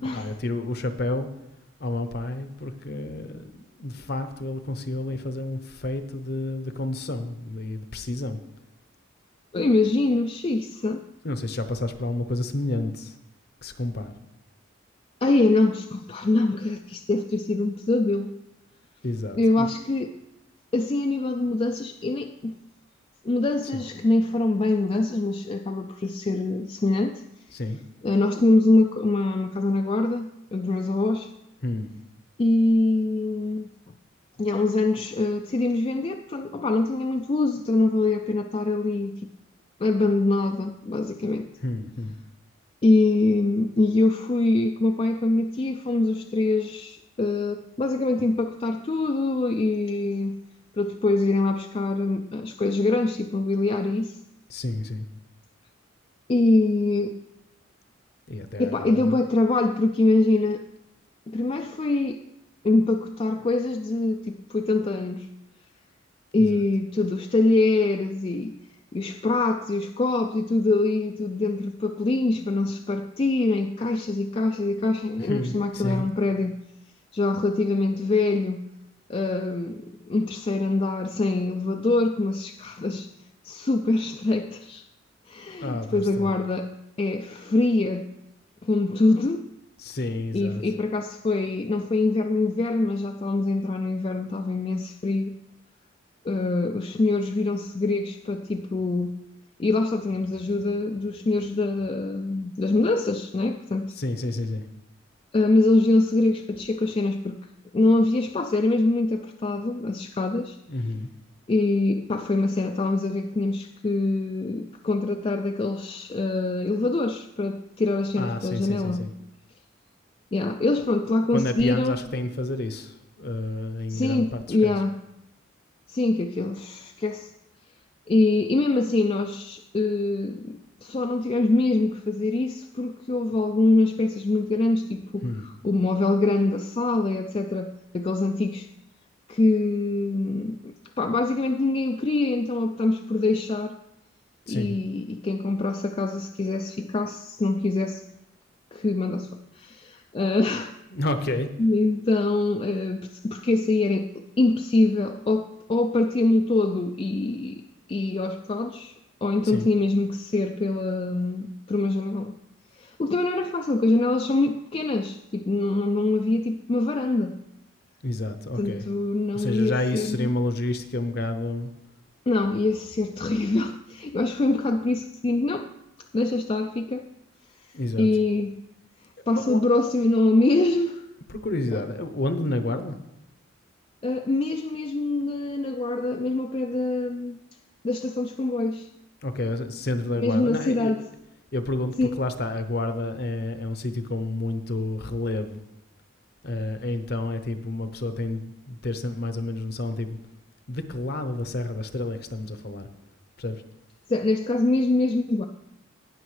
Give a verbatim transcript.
Pá, eu tiro o chapéu ao meu pai porque de facto ele conseguiu ali fazer um feito de, de condução e de precisão. Eu imagino, isso. Não sei se já passaste por alguma coisa semelhante que se compare. Ai, não, que se compare, não, cara, que isto deve ter sido um pesadelo. Exato. Eu acho que, assim, a nível de mudanças, e nem, mudanças Sim. que nem foram bem mudanças, mas acaba por ser semelhante. Sim. Uh, nós tínhamos uma, uma, uma casa na Guarda, dos meus avós, hum. e, e há uns anos uh, decidimos vender, pronto, opa, não tinha muito uso, então não valia a pena estar ali, tipo, abandonada, basicamente. Hum, hum. E, e eu fui com o meu pai e com a minha tia, fomos os três uh, basicamente empacotar tudo e para depois irem lá buscar as coisas grandes, tipo mobiliário e isso. Sim, sim. E, e, até epá, e deu bem trabalho, porque imagina, primeiro foi empacotar coisas de tipo oitenta anos. E Exato. Tudo, os talheres e E os pratos e os copos e tudo ali, tudo dentro de papelinhos para não se partirem, caixas e caixas e caixas. Eu costumo aquilo era um prédio já relativamente velho, um, um terceiro andar sem elevador, com umas escadas super estreitas. Ah, Depois a Guarda é fria como tudo. Sim, exato. E, e por acaso foi, não foi inverno, inverno, mas já estávamos a entrar no inverno, estava imenso frio. Uh, os senhores viram-se gregos para tipo. E lá está, tínhamos ajuda dos senhores da, das mudanças, não é? Portanto, sim, sim, sim. sim. Uh, mas eles viram-se gregos para descer com as cenas porque não havia espaço, era mesmo muito apertado as escadas. Uhum. E pá, foi uma cena, estávamos a ver que tínhamos que, que contratar daqueles uh, elevadores para tirar as cenas ah, pela sim, janela. Sim, sim, sim. Yeah. Eles, pronto, lá conseguiram. Quando é pianos, acho que têm de fazer isso. Uh, em sim, grande parte dos yeah. casos. Sim, que aquilo esquece. E, e mesmo assim, nós uh, só não tivemos mesmo que fazer isso porque houve algumas peças muito grandes, tipo hum. o móvel grande da sala, etcétera, daqueles antigos, que pá, basicamente ninguém o queria, então optámos por deixar. E, e quem comprasse a casa, se quisesse, ficasse, se não quisesse, que mandasse fora. Uh, ok. Então, uh, porque esse aí era impossível, ou ou partia-me todo e, e aos bocados, ou então Sim. tinha mesmo que ser pela, por uma janela. O que também não era fácil, porque as janelas são muito pequenas, tipo, não, não havia tipo uma varanda. Exato, Portanto, ok. Não Ou seja, já ser... isso seria uma logística um bocado... Não, ia ser terrível. Eu acho que foi um bocado por isso que decidi, não, deixa estar, fica. Exato. E passa o próximo e não é o mesmo. Por curiosidade, onde na Guarda? Uh, mesmo, mesmo na, na Guarda, mesmo ao pé da, da estação dos comboios. Ok, centro da mesmo Guarda. Na cidade. Eu, eu pergunto Sim. porque lá está, a Guarda é, é um sítio com muito relevo. Uh, então é tipo, uma pessoa tem de ter sempre mais ou menos noção tipo, de que lado da Serra da Estrela é que estamos a falar. Percebes? Neste caso mesmo, mesmo igual.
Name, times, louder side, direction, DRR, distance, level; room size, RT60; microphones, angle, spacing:
voice 1, 0.1-1.3 1.8-8.4 11.2-13.1 13.6-14.1 19.0-19.7 23.7-23.8 27.5-27.8 31.6-31.9 41.6-42.2 54.5-55.1 58.3-59.2 66.4-66.6 75.2-76.1 85.6-86.3 89.8-90.6 104.0-104.6 110.7-111.1 118.2-119.1 121.3-124.7 135.2-135.5 144.5-144.8 150.9-151.5 159.4-159.7 168.0-168.8 169.3-171.7 177.7-178.1 179.3-179.6 181.3-183.0 189.2-190.9 191.5-195.6 196.4-200.2 200.7-202.9 203.4-203.6, left 2 dB, 50° left, 9 dB, 0.8 m, -30 dB
voice 2, 9.5-11.0 15.2-18.3 19.4-20.2 20.7-22.6 23.2-27.2 28.0-31.3 32.4-33.7 34.4-39.2 39.8-41.5 42.8-50.4 50.8-54.2 56.3-57.2 58.6-60.6 61.3-62.2 62.6-65.3 66.3-68.5 68.9-76.5 77.1-78.7 79.1-83.1 83.4-84.8 85.3-86.7 87.0-88.1 88.6-89.5 90.3-95.4 96.2-99.2 99.6-104.0 105.3-107.4 107.7-110.6 111.5-119.1 120.3-122.0 123.9-125.0 125.9-127.3 128.1-138.7 139.3-143.8 144.5-148.0 148.7-149.3 149.6-150.7 151.6-157.6 157.9-158.9 159.2-162.4 162.8-167.4 168.6-170.3 172.3-175.7 176.1-177.1 178.0-178.6 179.3-181.0 181.7-181.8 184.0-187.4 187.8-188.9 190.2-191.0 192.0-192.2 204.1-205.5, left 2 dB, 30° left, 5 dB, 0.3 m, -24 dB
18.5 x 6.3 x 3.2 m, 0.83 s
head